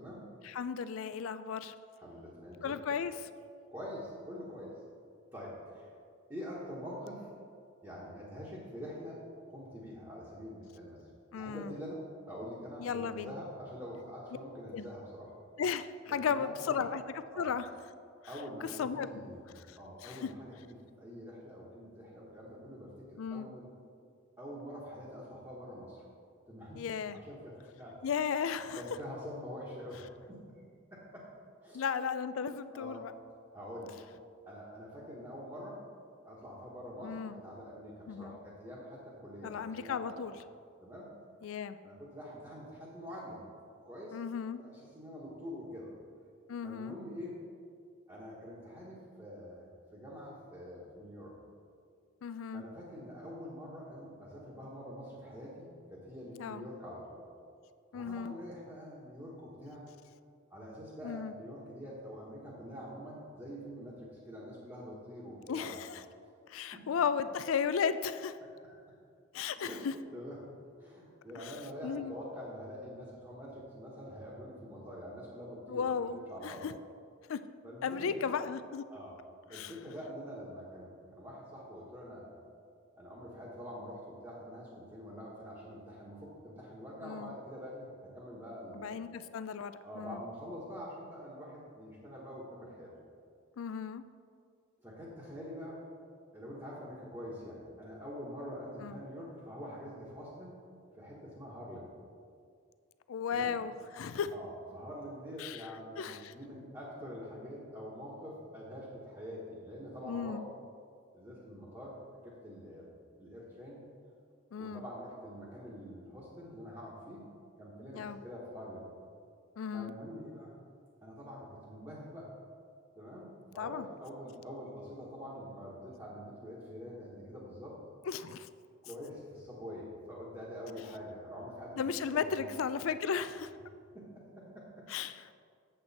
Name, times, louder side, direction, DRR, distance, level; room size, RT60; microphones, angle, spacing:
voice 1, 0.4-1.7 2.6-3.1 11.3-11.7 12.8-13.3 14.7-14.8 15.6-17.0 17.4-17.7 18.6-19.2 19.7-20.3 23.2-23.5 26.8-27.2 28.0-28.8 31.7-33.1 37.0-37.3 38.1-38.4 39.4-40.3 41.4-41.8 44.1-44.6 46.5-47.0 52.2-52.6 56.4-56.6 57.9-58.3 61.0-61.3 65.5-66.0 66.5-68.4 69.3-69.9 71.4-71.6 71.8-72.1 75.7-76.7 77.3-77.4 77.8-78.8 79.5-79.7 87.0-87.3 88.7-90.2 93.6-94.0 98.8-99.0 103.1-104.3 105.4-105.7 106.0-106.3 110.0-110.4 114.5-114.8 117.9-118.2 119.6-119.9 123.6-123.9 128.1-128.5 131.7-133.5 134.9-135.2, left 6 dB, 85° left, 13 dB, 0.4 m, -35 dB
voice 2, 2.0-3.0 3.7-4.8 5.3-5.9 6.3-7.3 7.8-9.2 9.5-11.1 11.3-15.3 16.1-16.8 17.3-17.6 18.3-23.7 24.4-26.0 26.4-26.8 27.1-28.0 28.8-30.0 30.3-30.4 30.9-31.2 31.6-31.8 32.7-33.1 33.5-34.0 34.5-35.8 36.2-40.1 40.8-41.1 41.8-43.4 43.8-44.2 44.6-45.9 46.6-47.4 48.1-51.3 52.5-57.2 57.9-59.8 60.5-65.8 66.7-66.9 68.6-68.7 69.6-69.9 70.1-70.4 70.8-76.6 77.6-78.4 78.9-79.2 79.5-82.3 83.0-87.9 88.1-89.0 89.8-92.9 94.8-95.8 96.3-100.5 101.0-101.9 103.3-103.5 104.3-110.4 111.1-112.0 112.2-112.9 113.2-113.8 114.6-117.3 117.6-118.8 119.7-120.5 121.0-122.3 122.9-127.8 128.8-131.8 132.1-132.5 133.9-134.9, equal, 15° right, -8 dB, 1.3 m, -45 dB
8.0 x 7.7 x 4.2 m, 2.2 s
head